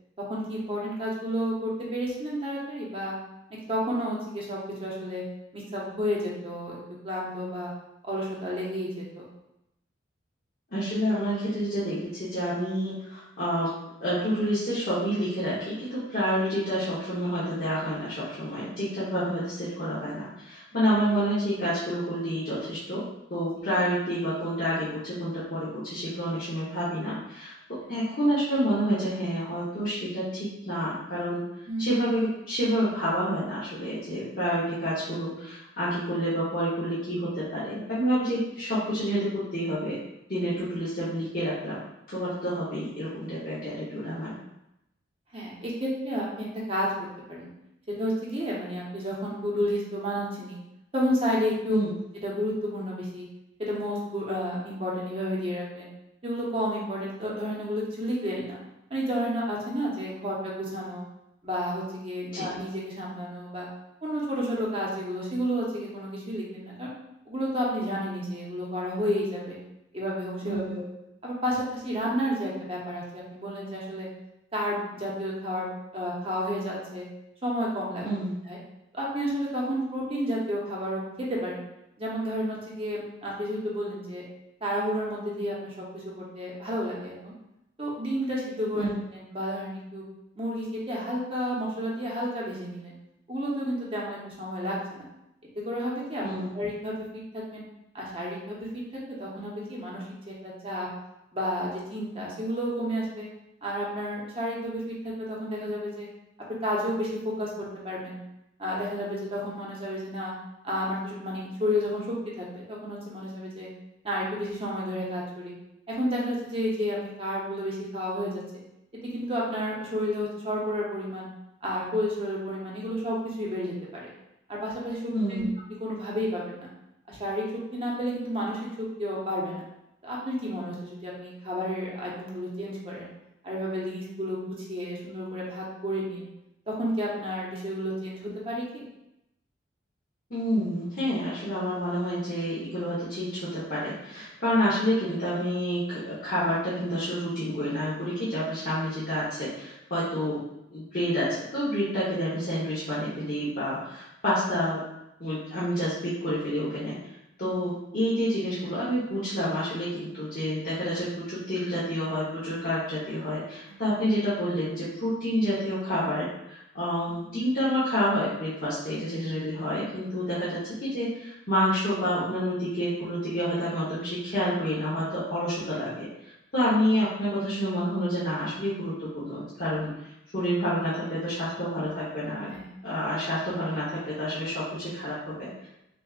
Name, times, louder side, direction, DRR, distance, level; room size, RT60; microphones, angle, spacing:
voice 1, 0.3-3.2 3.7-5.2 5.5-6.8 7.0-7.7 8.1-9.3 23.6-23.7 31.7-31.9 45.3-46.9 47.3-47.5 48.0-50.6 50.9-51.8 52.2-53.3 53.6-55.9 56.2-58.6 58.9-61.0 61.4-63.7 64.0-66.9 67.3-69.6 69.9-70.8 71.2-74.1 74.5-75.7 75.9-77.1 77.4-78.0 78.5-78.6 78.9-81.6 82.0-84.2 84.6-87.3 87.8-90.0 90.4-92.9 93.3-95.0 95.6-97.6 97.9-98.7 99.2-100.9 101.3-103.3 103.6-104.9 105.3-106.1 106.6-108.2 108.6-110.3 110.6-113.7 114.0-115.5 115.9-118.3 119.1-121.3 121.6-124.1 124.5-125.5 125.8-126.7 127.1-129.6 130.0-133.1 133.4-136.3 136.7-138.8 157.4-157.5 163.7-163.8 167.2-167.3 182.5-182.7, equal, 30° right, -4 dB, 1.0 m, -31 dB
voice 2, 10.7-13.7 14.0-23.0 23.3-27.5 27.9-31.4 31.8-40.0 40.3-41.8 42.1-44.4 51.7-51.9 62.3-62.5 70.5-70.8 78.0-78.3 88.8-89.0 96.2-96.5 125.1-125.5 140.3-150.4 150.7-154.8 155.2-157.0 157.4-176.1 176.5-179.9 180.3-182.5 182.8-185.7, equal, 50° left, -11 dB, 1.0 m, -28 dB
6.0 x 2.4 x 2.5 m, 0.85 s
head